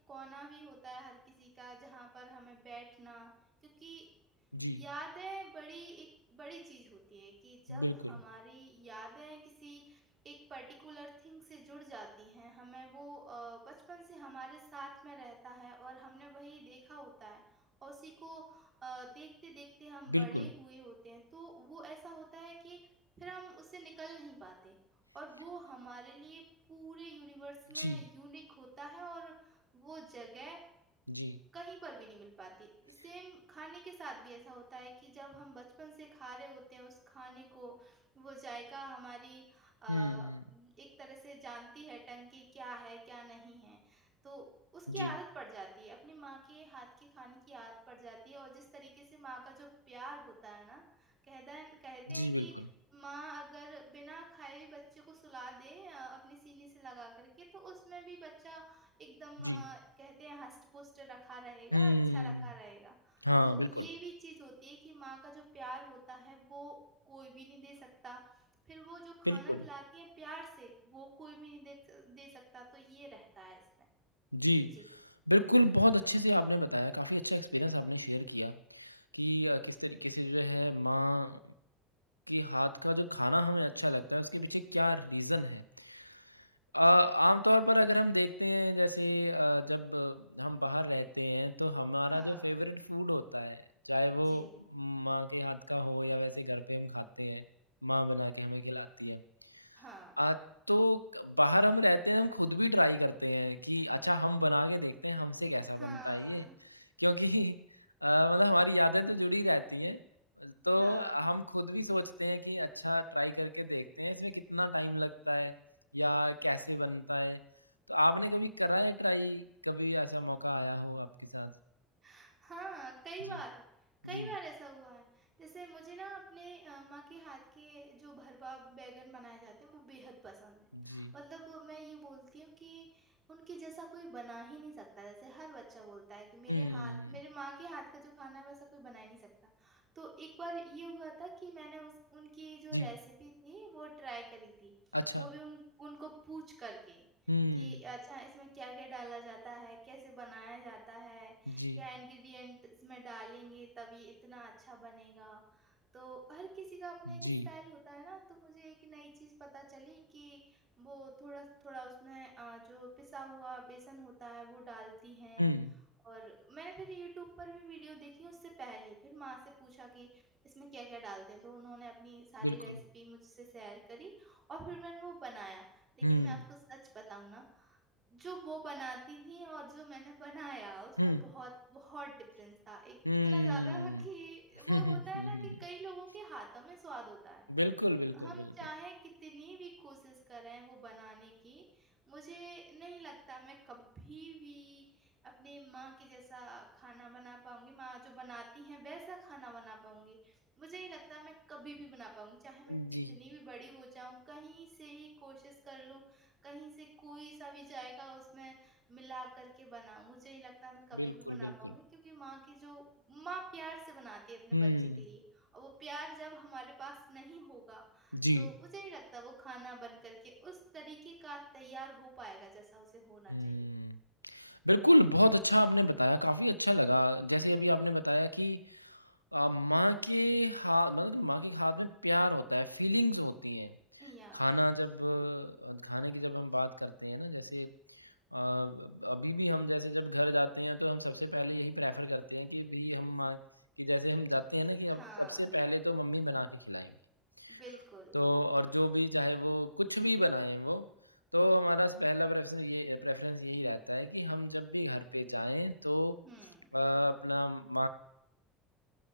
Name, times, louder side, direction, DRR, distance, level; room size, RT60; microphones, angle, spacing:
voice 1, 0.1-3.3 3.8-4.0 4.7-17.4 17.8-22.8 23.2-24.8 25.1-26.4 26.7-30.6 31.5-52.5 52.9-66.8 67.1-68.2 68.7-73.6 74.7-74.9 92.0-92.5 94.3-94.5 99.7-100.1 105.7-106.6 110.8-111.3 122.0-123.6 124.0-139.3 139.6-144.7 145.1-147.1 147.5-165.5 166.0-177.8 178.1-183.0 183.2-187.5 188.1-202.8 203.1-214.7 215.0-223.7 234.0-234.4 244.9-245.5 247.5-248.2 256.2-256.7, right 3 dB, 30° right, -1 dB, 4.0 m, -49 dB
voice 2, 4.5-4.8 7.7-8.1 20.1-20.5 27.8-28.0 31.1-31.4 39.9-40.4 44.9-45.1 52.1-52.7 59.4-59.6 61.7-62.5 63.2-63.9 69.3-69.6 74.3-74.7 75.3-81.4 82.3-86.2 86.7-97.4 97.8-99.2 99.5-99.6 100.2-100.4 100.7-106.5 106.7-107.6 108.0-110.0 110.4-115.5 115.9-117.4 117.9-121.1 121.3-121.5 124.1-124.3 130.7-131.1 136.5-137.1 142.7-142.9 144.9-145.3 147.3-147.8 151.5-151.8 157.1-157.5 165.4-165.7 172.4-172.8 176.0-176.4 181.0-181.2 183.0-184.0 184.7-185.5 187.5-188.5 202.7-203.2 210.9-211.7 214.5-215.0 218.1-218.5 223.3-224.0 224.2-229.0 229.3-233.7 234.3-237.7 238.0-243.4 243.8-246.9 247.4-247.6 248.1-250.8 251.3-256.2 256.7-257.9, left 1 dB, 90° left, 15 dB, 0.4 m, -30 dB
20.0 x 11.0 x 3.5 m, 0.81 s
figure-of-eight pair, 55°, 0 cm